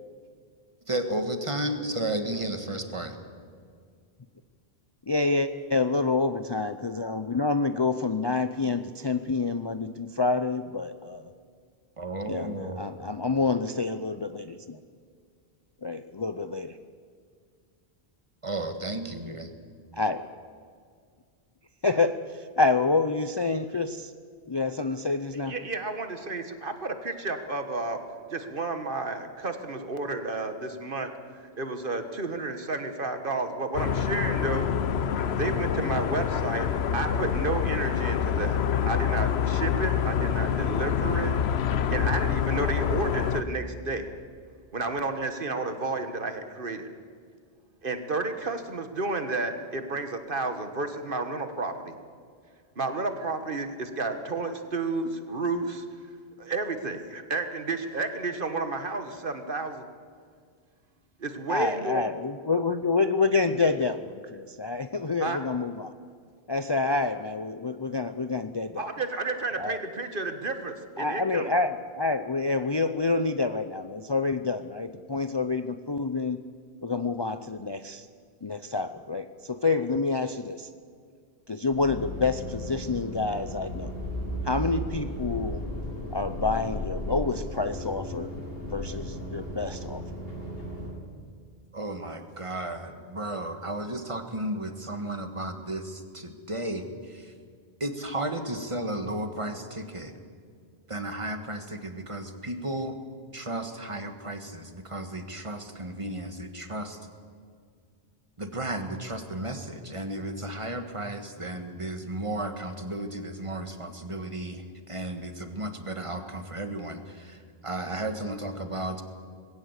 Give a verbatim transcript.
Said overtime? Sorry, I didn't hear the first part. Yeah, yeah, yeah, a little overtime because um, we normally go from nine p.m. to ten p.m. Monday through Friday, but uh, oh. yeah, I'm, I'm, I'm willing to stay a little bit later tonight. Right, a little bit later. Oh, thank you, man. All right. All right, well, what were you saying, Chris? You had something to say just now? Yeah, yeah, I wanted to say, so I put a picture up of uh, just one of my customers ordered uh, this month. It was uh, two hundred seventy-five dollars. But what I'm sharing, though, they went to my website. I put no energy into that. I did not ship it. I did not deliver it. And I didn't even know they ordered it to the next day when I went on there and seen all the volume that I had created. And thirty customers doing that, it brings a thousand versus my rental property. My rental property, it's got toilet stools, roofs, everything. Air conditioning, air conditioning on one of my houses is seven thousand. It's way all right, more. All right. We're, we're, we're getting dead that one, Chris. All right, we're, huh? we're gonna move on. That's all right, man. We're, we're gonna we're gonna dead that. I'm just, I'm just trying to all paint right. the picture of the difference in I, income. I mean, all right, all right. We, yeah, we don't we don't need that right now, man. It's already done, right? The point's already been proven. We're gonna move on to the next next topic, right? So, Favor, let me ask you this, because you're one of the best positioning guys I know. How many people are buying your lowest price offer versus your best offer? Oh my God, bro. I was just talking with someone about this today. It's harder to sell a lower price ticket than a higher price ticket because people trust higher prices because they trust convenience, they trust the brand, they trust the message. And if it's a higher price, then there's more accountability, there's more responsibility, and it's a much better outcome for everyone. Uh, I heard someone talk about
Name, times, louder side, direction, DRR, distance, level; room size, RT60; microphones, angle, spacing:
voice 1, 0.9-3.2 12.0-12.9 18.4-19.5 91.7-97.3 97.8-100.1 100.9-103.0 103.3-107.0 108.4-119.0, right 1 dB, 30° right, 7 dB, 1.7 m, -33 dB
voice 2, 5.1-11.3 12.3-14.8 15.8-16.8 19.9-20.3 21.8-24.1 24.5-25.6 61.5-65.9 66.5-68.9 69.6-69.8 71.0-76.4 76.8-78.1 78.4-80.7 81.5-83.9 84.4-85.6 86.1-88.3 88.7-90.0, left 3 dB, 30° left, 10 dB, 0.5 m, -28 dB
voice 3, 25.5-28.0 28.3-31.1 31.5-34.7 35.4-38.6 38.8-41.3 41.9-44.0 44.7-46.9 47.8-51.9 52.8-55.8 56.4-59.8 61.2-62.0 65.2-65.4 68.8-71.5, right 3 dB, 55° right, 8 dB, 1.6 m, -31 dB
sound 1, 33.7-43.4, left 8 dB, 80° left, 1.1 m, -26 dB
sound 2, 81.7-90.9, equal, 65° left, 8.2 m, -35 dB
20.0 x 17.0 x 8.2 m, 2.1 s
omnidirectional pair, 1.1 m